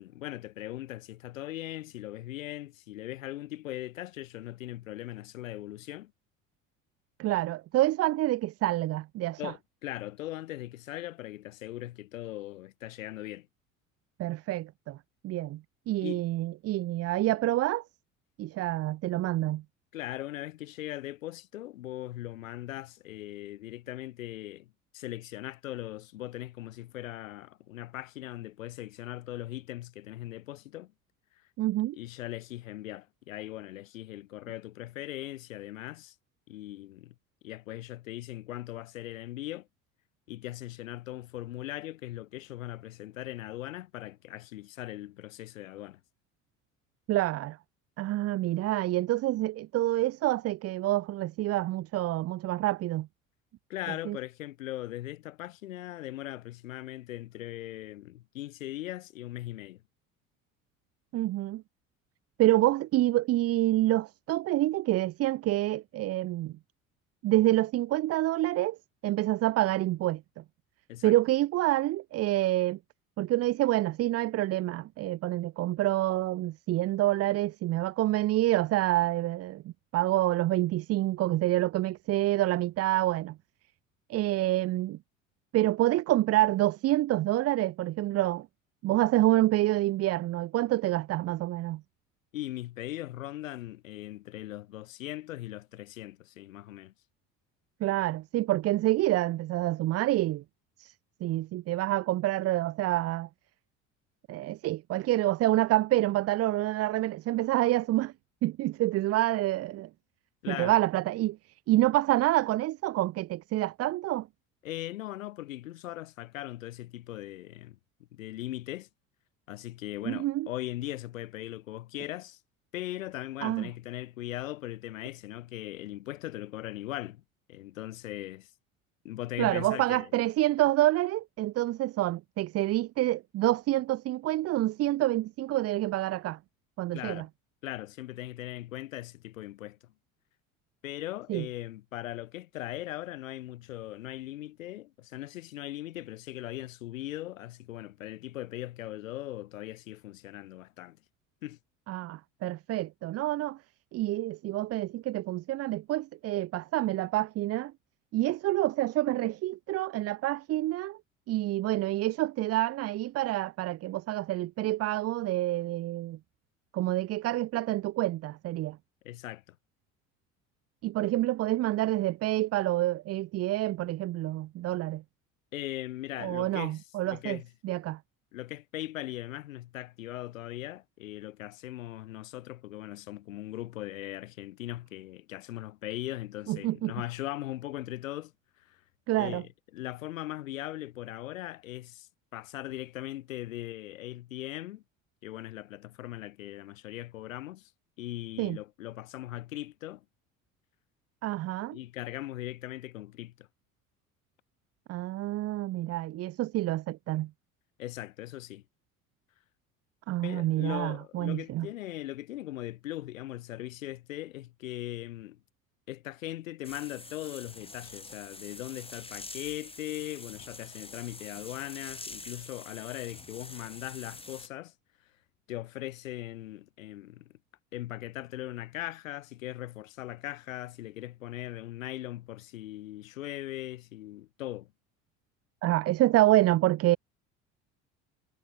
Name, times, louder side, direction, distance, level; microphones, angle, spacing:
voice 1, 0.0-6.1 9.4-13.5 16.0-16.2 19.9-30.9 31.9-36.2 36.5-37.2 37.4-39.7 40.3-46.0 53.7-59.8 70.9-71.1 92.3-96.9 110.4-110.8 114.6-117.8 118.1-118.9 119.5-122.4 122.7-127.2 127.5-128.5 129.0-130.1 136.9-137.3 137.6-139.8 140.8-151.0 151.4-151.6 169.0-169.6 175.5-177.5 178.3-188.3 188.6-188.8 189.2-194.8 195.2-197.7 198.0-200.0 201.7-203.5 207.8-208.6 210.2-215.4 215.9-224.7 225.5-227.3 227.7-234.7, left 15 dB, 70° left, 3.7 m, -39 dB
voice 2, 7.2-9.5 14.2-15.0 15.2-17.8 18.4-19.6 31.6-32.0 47.1-47.6 48.0-53.1 54.1-54.2 61.1-61.6 62.4-66.5 67.2-68.8 69.0-70.4 71.0-72.8 73.2-83.4 84.1-85.0 85.5-88.5 88.8-91.8 97.8-100.4 100.8-100.9 101.2-103.3 104.3-108.1 108.4-109.9 110.5-111.4 111.7-114.3 120.0-120.5 123.4-123.7 129.4-136.4 136.8-137.3 141.3-141.5 151.9-153.6 153.9-157.7 158.1-161.0 161.3-166.2 166.7-168.8 170.8-175.0 176.2-178.0 186.5-186.9 189.1-189.4 198.4-198.6 201.2-201.8 204.9-207.3 210.1-211.7 235.6-237.0, right 16 dB, 35° right, 0.7 m, -27 dB
sound 1, 216.6-224.5, left 3 dB, 15° left, 6.3 m, -46 dB
figure-of-eight pair, 65°, 42 cm